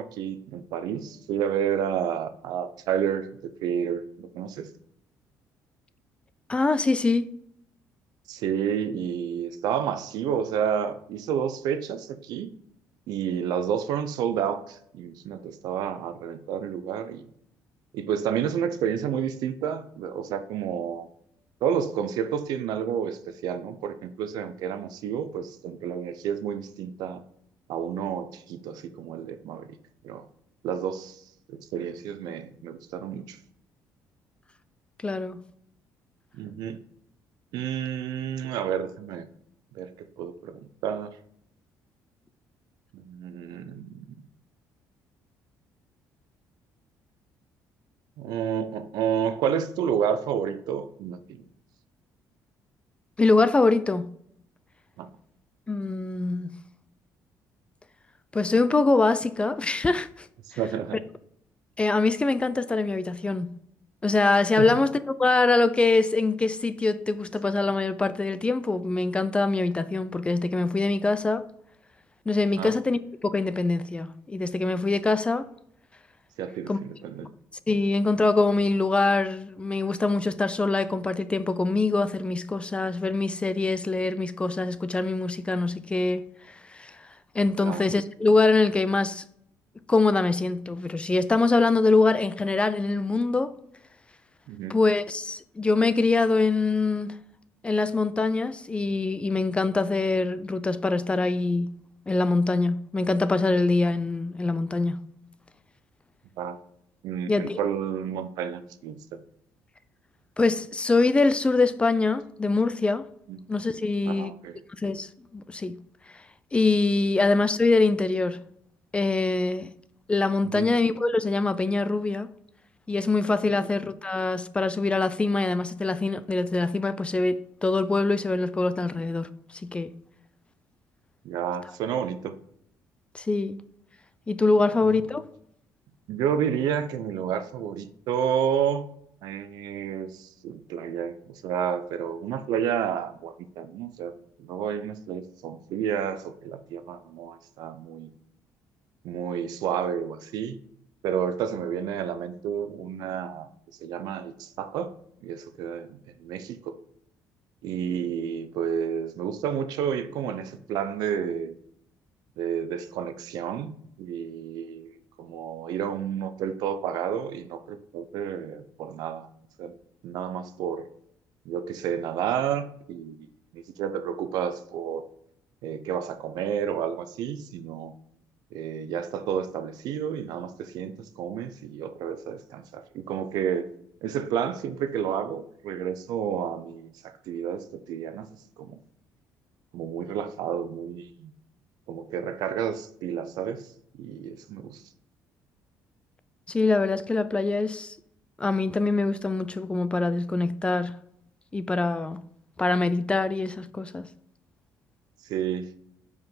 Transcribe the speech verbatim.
aquí en París. Fui a ver a, a Tyler, the Creator. ¿Lo conoces? Ah, sí, sí. Sí, y estaba masivo, o sea, hizo dos fechas aquí y las dos fueron sold out. Imagínate, estaba a reventar el lugar y, y pues también es una experiencia muy distinta, o sea, como todos los conciertos tienen algo especial, ¿no? Por ejemplo, ese, aunque era masivo, pues como que la energía es muy distinta a uno chiquito, así como el de Maverick, pero las dos experiencias me, me gustaron mucho. Claro. Ujú. Mm, a ver, déjame ver qué puedo preguntar. Mm, oh, oh, oh, ¿Cuál es tu lugar favorito en las Filipinas? Mi lugar favorito. Ah, Mm, pues soy un poco básica. Eh, a mí es que me encanta estar en mi habitación. O sea, si hablamos de lugar a lo que es, en qué sitio te gusta pasar la mayor parte del tiempo, me encanta mi habitación, porque desde que me fui de mi casa, no sé, en mi casa ah, tenía muy poca independencia. Y desde que me fui de casa, ya tienes como independencia. sí, he encontrado como mi lugar, me gusta mucho estar sola y compartir tiempo conmigo, hacer mis cosas, ver mis series, leer mis cosas, escuchar mi música, no sé qué. Entonces Ah, es el lugar en el que más cómoda me siento. Pero si estamos hablando de lugar en general en el mundo, ujú. pues yo me he criado en, en las montañas y, y me encanta hacer rutas para estar ahí en la montaña. Me encanta pasar el día en, en la montaña. Ah, ¿Y mm, a ¿en ti? cuál montaña estuviste? Pues soy del sur de España, de Murcia. Mm. No sé Ah, si ok. conoces. Sí. Y además soy del interior. Eh, la montaña de mi Mm, pueblo se llama Peña Rubia y es muy fácil hacer rutas para subir a la cima y además desde la cima, desde la cima pues se ve todo el pueblo y se ven los pueblos de alrededor. Así que ya, suena bonito. sí. ¿Y tu lugar favorito? Yo diría que mi lugar favorito es playa, o sea, pero una playa bonita, ¿no? O sea, luego hay unas playas que son frías o que la tierra no está muy, muy suave o así, pero ahorita se me viene a la mente una que se llama Ixtapa, y eso queda en, en México. Y pues me gusta mucho ir como en ese plan de, de desconexión y como ir a un hotel todo pagado y no preocuparte por nada. O sea, nada más por, yo qué sé, nadar y ni siquiera te preocupas por eh, qué vas a comer o algo así, sino eh, ya está todo establecido y nada más te sientas, comes y otra vez a descansar. Y como que ese plan, siempre que lo hago, regreso a mis actividades cotidianas así como, como muy relajado, muy, como que recargas pilas, ¿sabes? Y eso me gusta. Sí, la verdad es que la playa es, a mí también me gusta mucho como para desconectar y para, para meditar y esas cosas. Sí.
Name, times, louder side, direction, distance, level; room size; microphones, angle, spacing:
voice 1, 0.0-4.7 8.3-12.5 13.1-17.3 17.9-21.1 21.6-27.2 27.7-29.7 30.0-30.3 30.6-31.2 31.5-33.4 36.4-36.8 37.5-39.3 39.7-41.2 42.9-44.0 48.2-51.2 55.0-55.1 60.6-61.0 64.6-64.8 72.6-72.7 76.4-77.3 87.6-87.8 94.5-94.8 106.4-106.6 107.0-109.2 113.3-113.4 114.0-114.6 120.5-120.7 123.6-123.7 131.2-132.4 134.9-135.0 136.1-138.8 139.2-144.1 144.4-148.1 149.0-150.6 151.0-153.5 153.8-154.9 155.2-156.8 157.6-161.5 162.4-164.9 165.2-169.3 169.6-169.8 170.0-170.9 171.5-173.3 173.5-175.1 175.6-177.9 178.5-183.7 184.0-188.3 188.6-188.8 189.7-191.3 191.9-193.6 194.0-194.8 205.3-205.7, right 8 dB, 80° right, 0.5 m, -30 dB
voice 2, 6.5-7.3 35.0-35.4 53.2-54.1 55.7-56.5 58.3-60.3 61.8-63.5 64.0-71.4 72.3-75.5 76.7-76.8 77.7-86.2 86.7-86.9 87.4-89.2 89.9-93.5 94.7-97.1 97.6-101.7 102.1-105.0 107.3-107.6 110.4-113.1 113.5-114.3 114.8-115.8 116.5-118.4 118.9-119.7 120.1-122.3 122.9-129.3 129.6-129.9 133.1-133.6 134.3-135.2 196.5-198.0 198.4-200.9 201.5-202.2 202.6-204.1, left 3 dB, 15° left, 0.3 m, -24 dB
5.3 x 4.6 x 3.9 m
cardioid pair, 120°, 7 cm